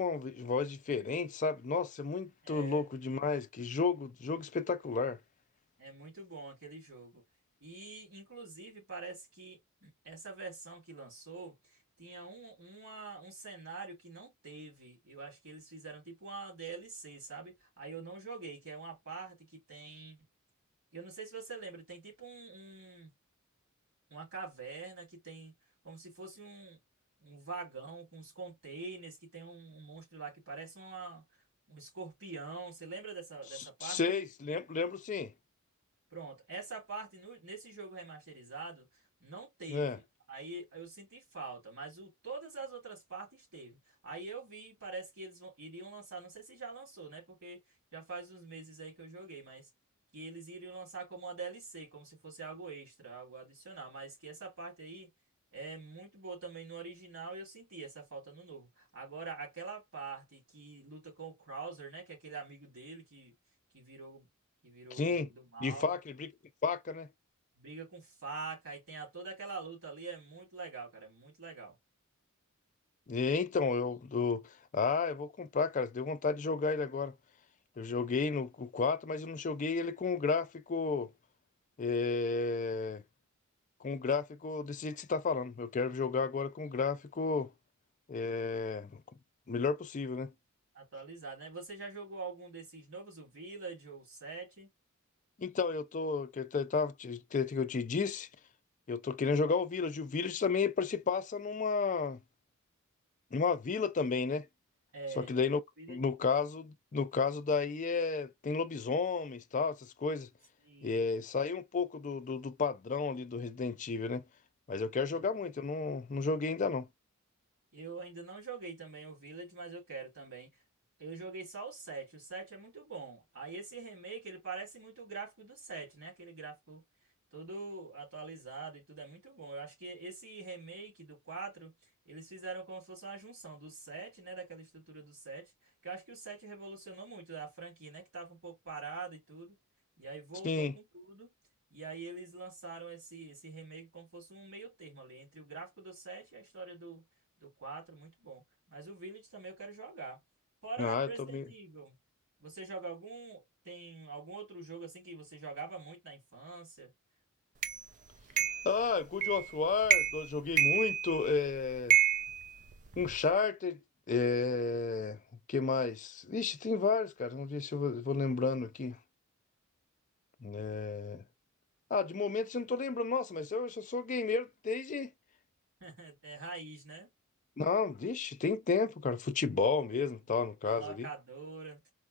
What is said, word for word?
uma voz diferente, sabe? Nossa, é muito É, louco demais. Que jogo, jogo espetacular. é muito bom aquele jogo. E, inclusive, parece que essa versão que lançou tinha um, uma, um cenário que não teve. Eu acho que eles fizeram tipo uma D L C, sabe? Aí eu não joguei, que é uma parte que tem. Eu não sei se você lembra, tem tipo um, um- uma caverna que tem como se fosse um, um vagão com os containers, que tem um, um monstro lá que parece uma, um escorpião. Você lembra dessa, dessa parte? Seis, lembro, lembro sim. Pronto, essa parte no- nesse jogo remasterizado não É. teve. Aí eu senti falta, mas o, todas as outras partes teve. Aí eu vi, parece que eles vão- iriam lançar, não sei se já lançou, né? Porque já faz uns meses aí que eu joguei, mas que eles iriam lançar como uma D L C, como se fosse algo extra, algo adicional. Mas que essa parte aí é muito boa também no original e eu senti essa falta no novo. Agora, aquela parte que luta com o Krauser, né? Que é aquele amigo dele que, que virou que virou Sim. do De mal, faca, ele brinca com faca, né? briga com faca, aí tem a, toda aquela luta ali, é muito legal, cara, é muito legal. E, então, eu, eu- Ah, eu vou comprar, cara. Deu vontade de jogar ele agora. Eu joguei no quatro, mas eu não joguei ele com o gráfico. é, Com o gráfico desse jeito que você tá falando. Eu quero jogar agora com o gráfico é, melhor possível, né? Atualizado, né? Você já jogou algum desses novos, o Village ou o sete? Então, eu tô. Que eu tava, que que eu te disse, eu tô querendo jogar o Village. O Village também se passa numa, numa vila também, né? Só que É, daí no, no Village, caso, no caso daí é tem lobisomens, tal, essas coisas. sim. É, sair um pouco do, do, do padrão ali do Resident Evil, né? Mas eu quero jogar muito, eu não, não joguei ainda não. Eu ainda não joguei também o Village, mas eu quero também. Eu joguei só o sete. O sete é muito bom. Aí esse remake, ele parece muito o gráfico do sete, né? Aquele gráfico todo atualizado e tudo é muito bom. Eu acho que esse remake do quatro eles fizeram como se fosse uma junção do sete, né? Daquela estrutura do sete, que eu acho que o sete revolucionou muito a franquia, né? Que tava um pouco parado e tudo. E aí voltou Sim, com tudo. E aí eles lançaram esse, esse remake como se fosse um meio termo ali, entre o gráfico do sete e a história do do quatro muito bom. Mas o Village também eu quero jogar. Fora ah, eu tô Resident bem. Evil, você joga algum. Tem algum outro jogo assim que você jogava muito na infância? Ah, God of War, eu joguei muito. É... Uncharted. É... O que mais? Ixi, tem vários, cara. Vamos ver se eu vou, vou lembrando aqui. É... Ah, de momento eu não tô lembrando. Nossa, mas eu já sou gamer desde. É raiz, né? Não, vixe, tem tempo, cara. Futebol mesmo, tal, no caso ali. Locadora.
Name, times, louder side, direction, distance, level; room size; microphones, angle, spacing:
voice 1, 0.0-5.2 33.6-35.3 39.7-40.0 64.9-65.3 65.6-66.3 66.6-67.1 73.1-77.1 77.8-81.1 81.8-83.0 83.8-87.5 88.1-89.0 89.5-90.3 95.4-98.3 98.9-102.2 103.3-104.5 105.2-105.6 105.9-110.3 110.8-114.2 114.7-116.9 140.4-140.7 150.8-151.4 158.6-162.0 163.0-163.8 164.1-165.2 165.5-169.0 170.4-171.2 171.9-175.1 177.6-181.1, left 4 dB, 35° left, 0.4 m, -32 dB
voice 2, 2.4-2.9 5.8-7.2 7.6-20.2 20.9-23.1 24.1-25.5 25.8-26.8 27.2-31.2 31.7-34.2 36.1-38.9 39.2-40.0 40.3-43.8 44.0-47.6 47.9-49.7 50.1-55.1 55.5-63.3 63.7-64.3 64.6-65.9 67.5-71.8 90.7-94.7 104.9-105.3 105.8-106.0 110.6-111.0 115.0-115.3 117.7-120.5 121.0-126.8 127.3-131.7 132.0-139.6 140.0-141.3 141.7-147.0 147.4-148.4 148.7-150.2 150.6-152.0 152.4-156.9 175.8-177.1 179.9-181.8, right 4 dB, 70° right, 2.6 m, -45 dB
sound 1, 157.6-157.8 158.4-158.7 159.2-159.5 159.8-160.3 160.6-161.4 161.9-163.1, right 9 dB, 35° right, 0.4 m, -28 dB
4.3 x 2.3 x 2.4 m
head